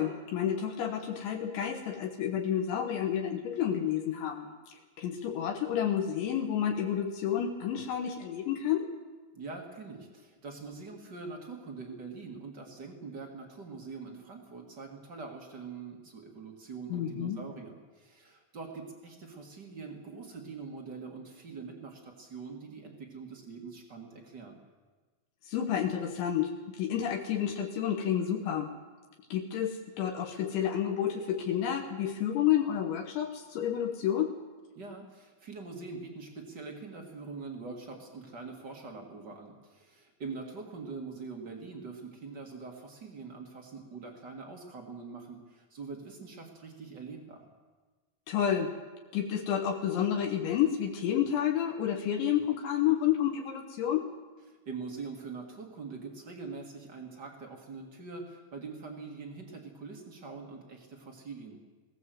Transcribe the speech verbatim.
Meine Tochter war total begeistert, als wir über Dinosaurier und ihre Entwicklung gelesen haben. Kennst du Orte oder Museen, wo man Evolution anschaulich erleben kann? Ja, kenne ich. Das Museum für Naturkunde in Berlin und das Senckenberg Naturmuseum in Frankfurt zeigen tolle Ausstellungen zu Evolution und Mhm. Dinosauriern. Dort gibt es echte Fossilien, große Dino-Modelle und viele Mitmachstationen, die die Entwicklung des Lebens spannend erklären. Super interessant. Die interaktiven Stationen klingen super. Gibt es dort auch spezielle Angebote für Kinder, wie Führungen oder Workshops zur Evolution? Ja, viele Museen bieten spezielle Kinderführungen, Workshops und kleine Forscherlabore an. Im Naturkundemuseum Berlin dürfen Kinder sogar Fossilien anfassen oder kleine Ausgrabungen machen. So wird Wissenschaft richtig erlebbar. Toll. Gibt es dort auch besondere Events wie Thementage oder Ferienprogramme rund um Evolution? Im Museum für Naturkunde gibt es regelmäßig einen Tag der offenen Tür, bei dem Familien hinter die Kulissen schauen und echte Fossilien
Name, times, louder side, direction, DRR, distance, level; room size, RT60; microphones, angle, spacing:
voice 1, 0.0-4.5 5.0-8.9 16.9-17.4 25.4-26.5 26.8-28.7 29.3-34.3 48.3-48.7 49.1-54.1, left 9 dB, 75° left, 1 dB, 3.4 m, -30 dB
voice 2, 9.3-24.6 34.7-47.5 54.5-61.6, right 4 dB, 75° right, 2 dB, 0.9 m, -44 dB
20.5 x 17.5 x 7.8 m, 1.3 s
omnidirectional pair, 5.5 m